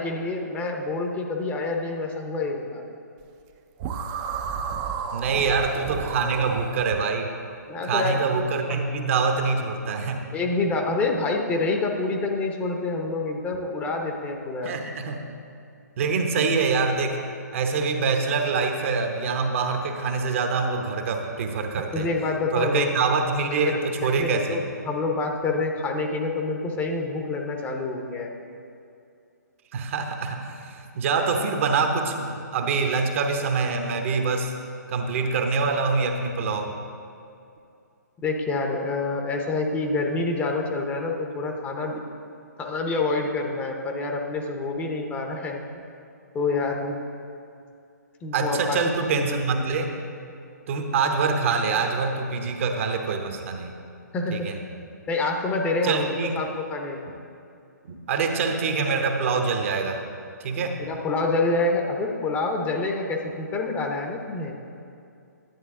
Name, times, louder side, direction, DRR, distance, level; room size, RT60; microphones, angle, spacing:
voice 1, 0.0-2.8 5.3-5.4 6.1-6.3 7.7-8.9 10.3-14.8 21.9-22.8 23.5-28.3 38.2-42.0 42.6-45.8 46.3-47.0 48.2-48.8 49.2-49.6 54.1-54.5 55.1-57.0 60.8-64.6, left 3 dB, 15° left, 2 dB, 0.8 m, -27 dB
sound 1, 3.8-7.0, right 6 dB, 30° right, 0.6 m, -32 dB
voice 2, 5.1-7.3 7.8-10.3 14.6-15.2 16.0-17.2 17.5-22.1 22.5-24.6 29.7-34.5 34.9-36.8 48.3-49.9 50.7-53.7 54.3-54.6 55.8-56.3 57.8-60.0 60.4-60.8, right 4 dB, 45° right, 5 dB, 1.0 m, -25 dB
10.5 x 9.1 x 3.7 m, 2.5 s
figure-of-eight pair, 130°, 10 cm